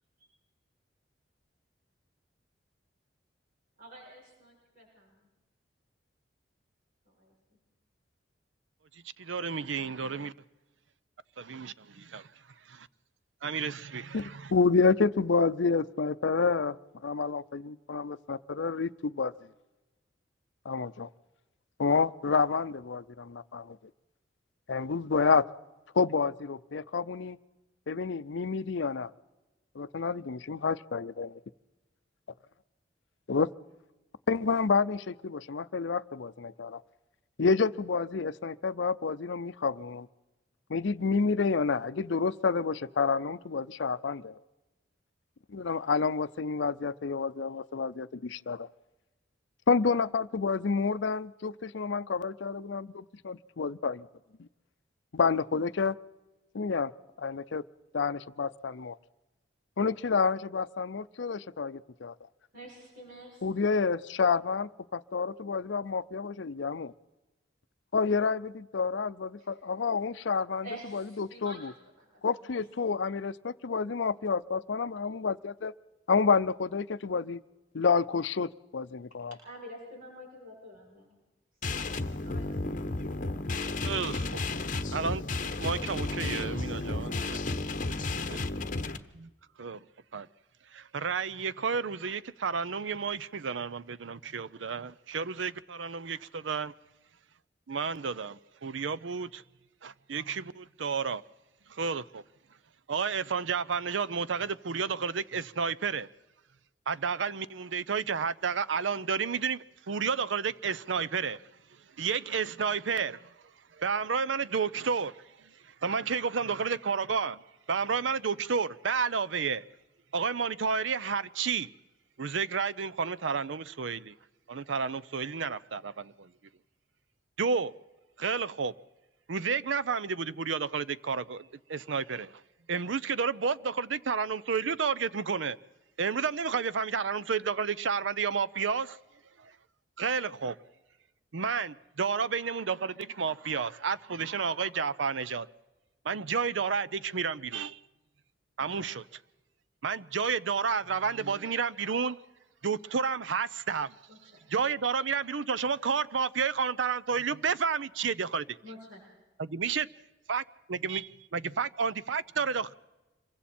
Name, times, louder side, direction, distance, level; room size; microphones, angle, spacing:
voice 1, 3.8-5.3 7.0-7.3 62.5-63.7 69.4-69.7 70.6-72.9 79.3-81.1 81.7-82.8 154.1-154.4 158.6-159.0, equal, 50° right, 7.6 m, -49 dB
voice 2, 9.2-10.3 11.4-12.3 12.7-12.9 13.4-14.5 83.8-84.4 84.9-87.4 88.2-88.4 88.9-89.3 89.6-89.8 90.1-90.3 90.7-96.7 97.7-99.4 99.8-101.2 101.7-102.2 102.9-106.1 106.9-111.4 112.0-113.3 113.7-115.2 115.8-117.4 117.7-119.6 120.1-121.7 122.2-124.1 124.5-126.3 127.4-127.7 128.2-128.7 129.3-132.3 132.7-135.6 136.0-139.0 139.4-139.5 140.0-140.6 141.3-145.5 146.0-147.8 148.6-149.0 149.8-152.2 152.6-153.9 154.5-158.6 159.4-159.9 160.3-160.4 160.7-162.7, right 5 dB, 85° right, 0.6 m, -31 dB
voice 3, 14.1-16.8 17.0-19.3 20.7-21.1 21.8-23.8 24.7-25.5 25.9-27.4 27.9-29.1 29.8-31.4 33.3-33.5 34.3-36.8 37.4-40.1 40.7-44.4 45.5-48.7 49.7-54.1 54.4-54.5 55.1-56.0 56.5-56.9 57.2-57.6 57.9-59.0 59.8-62.1 63.4-66.9 67.9-70.7 70.9-71.7 72.2-75.7 76.1-77.4 77.7-79.3, left 5 dB, 70° left, 0.6 m, -29 dB
sound 1, 81.6-89.0, left 2 dB, 45° left, 1.1 m, -33 dB
27.0 x 23.0 x 4.3 m
head